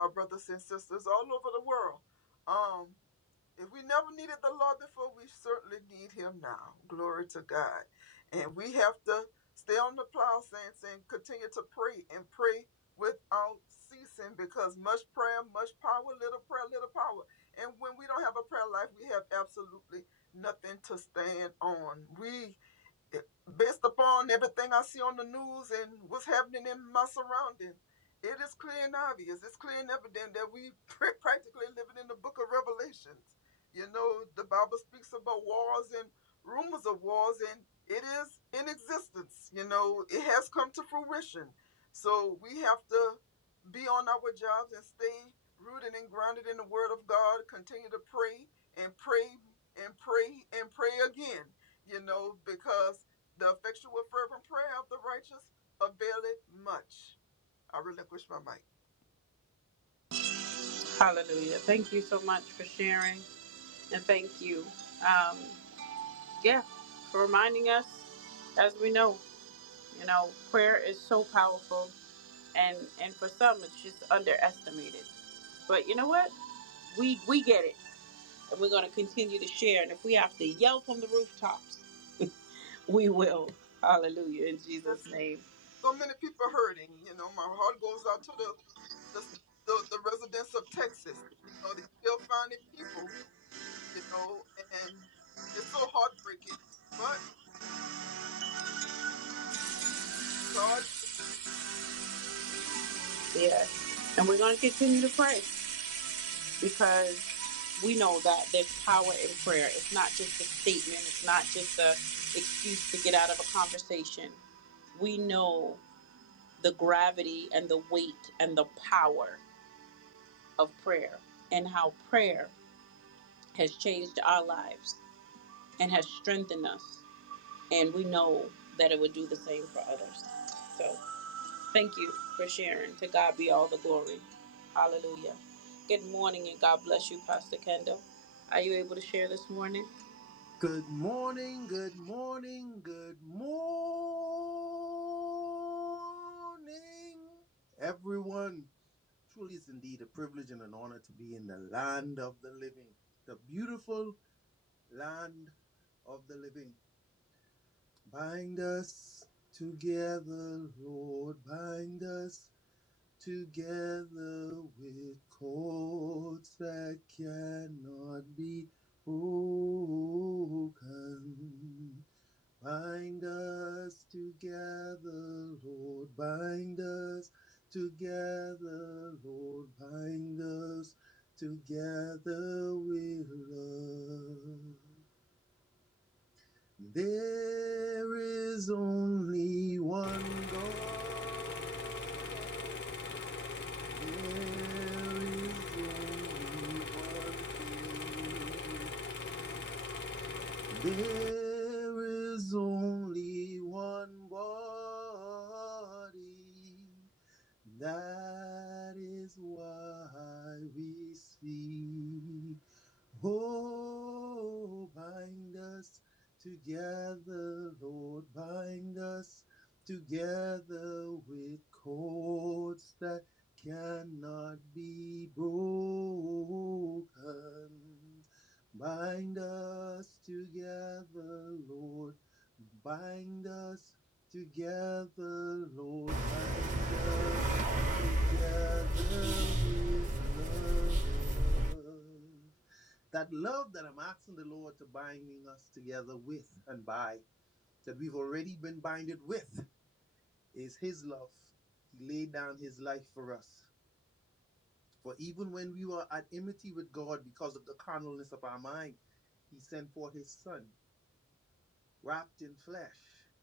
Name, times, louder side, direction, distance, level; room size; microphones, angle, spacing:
voice 1, 0.0-2.0 2.5-2.9 3.6-9.3 9.7-12.6 13.0-13.6 13.9-17.2 17.6-20.0 20.3-22.5 23.1-23.2 23.5-27.8 28.2-33.2 33.7-34.7 34.9-36.1 36.4-38.3 38.5-39.3 39.5-41.5 42.0-43.2 43.6-45.3 45.6-48.4 48.8-51.5 51.9-52.9 53.4-55.4 55.8-57.1 57.7-58.6 84.8-85.0 85.8-88.5 89.1-89.3 89.7-91.2 91.6-93.1 94.1-94.4 94.7-95.0 95.5-96.5 97.0-97.2 100.5-100.8, left 6 dB, 80° left, 0.5 m, -34 dB
voice 2, 60.1-83.5 83.8-85.4 85.7-85.8 88.9-89.4 91.4-91.7 92.8-93.3 93.5-94.3 94.8-94.9 95.4-95.8 96.9-97.3 97.6-100.9 101.2-114.4 114.8-116.2 116.6-120.3 120.6-122.7 123.0-123.2 123.5-140.6, right 6 dB, 60° right, 0.4 m, -31 dB
sound 1, 99.5-113.8, right 8 dB, 80° right, 0.8 m, -38 dB
voice 3, 140.6-147.4 147.8-148.7 149.4-152.9 153.3-154.1 154.9-155.5 156.1-156.7 158.1-159.2 159.5-162.5 163.2-165.2 165.4-168.7 169.1-172.0 172.6-185.0 186.4-186.5 186.8-193.3 193.9-199.0 200.7-207.4 207.6-215.9 216.4-223.2 223.6-232.1 232.6-233.9 234.3-237.7 237.9-247.2 247.9-249.6 250.5-251.3 251.9-253.7 255.0-258.9 259.5-260.7 262.0-263.2, right 1 dB, ahead, 0.5 m, -41 dB
sound 2, 190.0-201.3, left 4 dB, 50° left, 0.7 m, -41 dB
sound 3, 236.1-241.7, right 1 dB, 35° right, 0.8 m, -32 dB
2.3 x 2.2 x 2.8 m
head